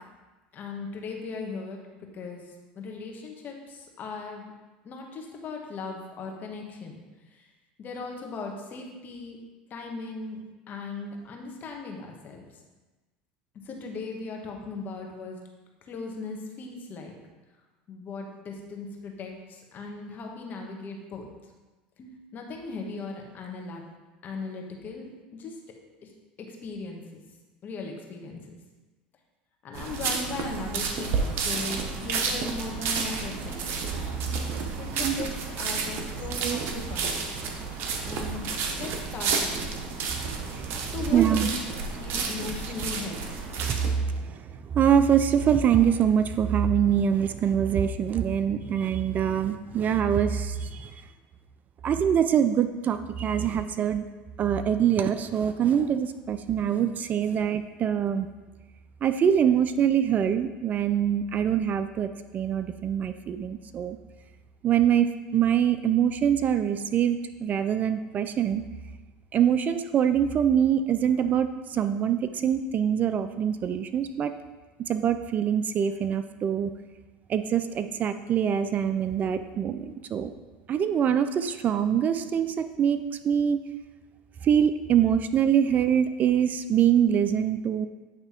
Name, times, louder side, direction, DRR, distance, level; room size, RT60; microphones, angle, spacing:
voice 1, 0.5-1.8 2.1-2.4 2.7-4.4 4.8-6.9 7.8-9.4 9.7-10.4 10.7-12.4 13.7-15.4 15.9-17.1 17.9-21.3 22.0-23.8 24.2-25.5 26.0-26.1 26.4-27.2 27.6-28.4 29.6-33.8 34.8-37.5 38.0-39.7 40.9-43.2, left 3 dB, 40° left, 1 dB, 1.4 m, -38 dB
Footsteps on path - some fallen leaves, 29.7-43.9, right 5 dB, 55° right, 1.0 m, -31 dB
voice 2, 33.9-35.2 36.4-36.6 37.9-38.3 40.2-41.5 42.2-42.3 43.6-44.4 44.7-50.9 51.8-54.1 54.4-58.3 59.0-62.1 62.3-64.0 64.6-68.6 69.3-74.3 74.8-76.7 77.3-80.3 80.7-83.0 83.2-83.6 84.4-87.9, right 8 dB, 40° right, 10 dB, 0.4 m, -24 dB
9.0 x 3.3 x 4.4 m, 1.2 s
supercardioid pair, 95°, 5 cm